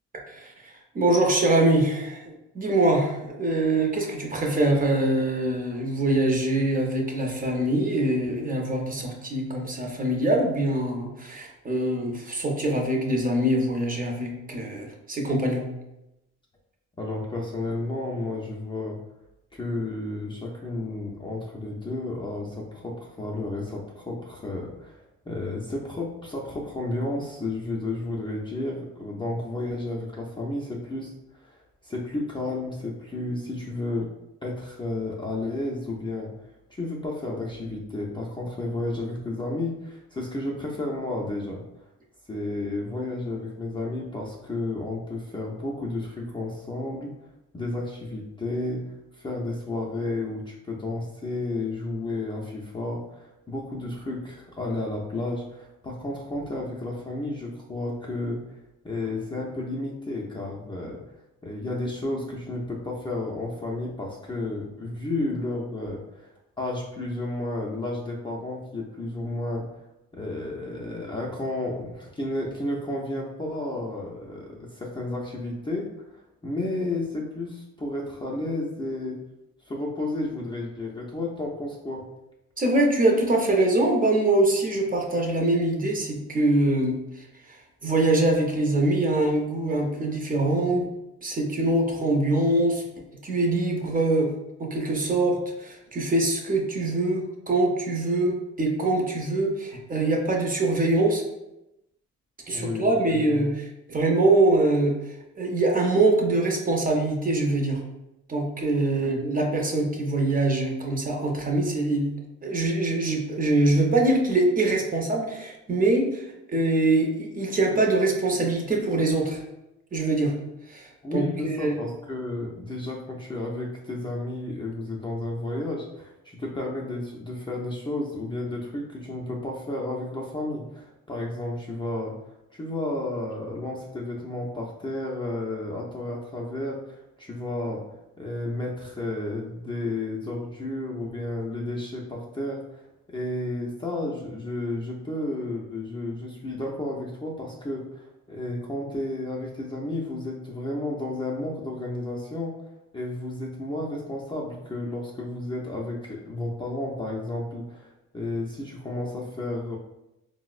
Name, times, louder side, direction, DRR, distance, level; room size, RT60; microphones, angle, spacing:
voice 1, 0.3-15.6 82.6-87.0 87.8-90.9 91.2-92.8 93.2-94.3 94.6-101.2 102.5-105.0 105.4-107.8 108.3-112.1 112.4-119.4 119.9-120.3 120.7-121.8, right 2 dB, 30° right, 1 dB, 0.6 m, -24 dB
voice 2, 17.0-19.0 19.5-31.1 31.4-31.6 31.8-34.1 34.4-36.3 36.7-41.6 42.3-47.1 47.5-48.8 49.2-58.4 58.8-61.0 61.4-66.3 66.6-69.7 70.1-75.9 76.4-79.2 79.7-82.0 102.5-103.5 109.0-109.2 121.0-132.1 132.5-137.8 138.2-142.8 143.1-152.5 152.9-159.8, left 2 dB, 15° left, -3 dB, 0.4 m, -32 dB
3.9 x 2.0 x 2.4 m, 0.90 s
cardioid pair, 90°, 30 cm